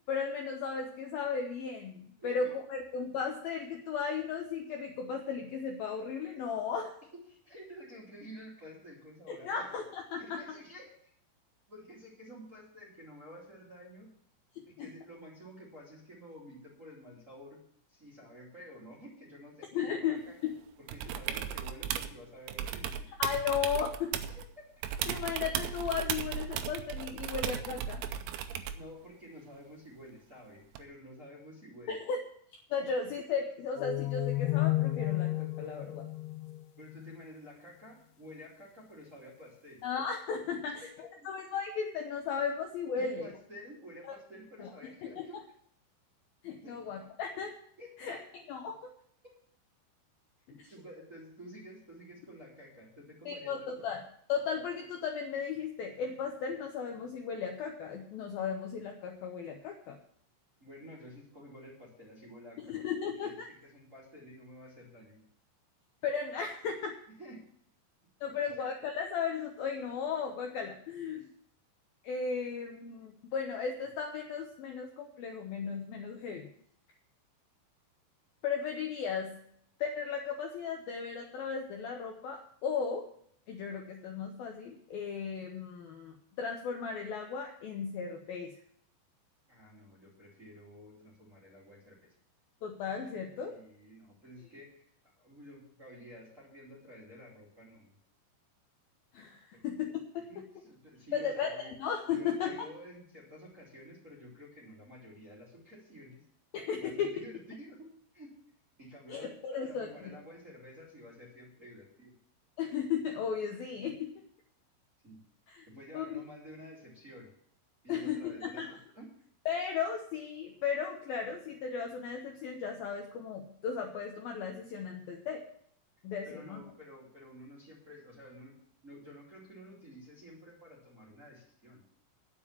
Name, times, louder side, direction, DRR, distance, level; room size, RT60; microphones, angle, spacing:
voice 1, 0.1-6.9 9.3-10.4 14.6-14.9 19.7-20.5 23.2-24.2 25.1-28.0 31.9-32.2 32.7-36.1 39.8-40.9 41.3-43.3 44.0-44.2 44.6-44.7 45.0-45.3 46.4-47.5 48.0-48.9 53.3-54.0 54.3-60.0 62.7-63.5 66.0-67.0 68.2-71.3 72.0-76.5 78.4-79.3 79.8-83.0 83.5-88.5 92.6-93.6 99.1-100.5 101.1-102.7 106.5-107.2 109.1-110.1 112.6-114.1 115.5-115.7 115.9-116.2 117.9-118.8 119.5-125.4 126.0-126.6, left 6 dB, 75° left, 2 dB, 2.3 m, -35 dB
voice 2, 2.2-2.5 7.3-9.8 10.2-11.1 11.7-14.1 14.6-17.6 17.9-20.3 20.9-23.1 24.3-24.4 28.7-32.0 36.8-39.8 40.6-40.9 41.2-41.3 42.9-45.4 46.6-46.8 47.8-47.9 50.5-53.8 60.6-65.2 67.2-67.4 68.3-68.7 89.5-92.1 93.5-94.8 95.2-97.9 99.5-99.6 100.3-101.7 102.1-106.2 106.7-107.9 108.1-108.4 108.8-109.3 109.6-112.1 115.0-115.2 115.7-117.3 117.8-119.1 126.2-128.6 128.8-131.8, equal, 25° right, -5 dB, 2.1 m, -51 dB
sound 1, 20.9-22.1 22.5-24.5 24.8-28.9 30.8-30.9, right 9 dB, 85° right, 2.3 m, -36 dB
sound 2, 33.8-37.2, left 17 dB, 90° left, 2.2 m, -32 dB
10.0 x 7.0 x 8.5 m, 0.65 s
omnidirectional pair, 5.4 m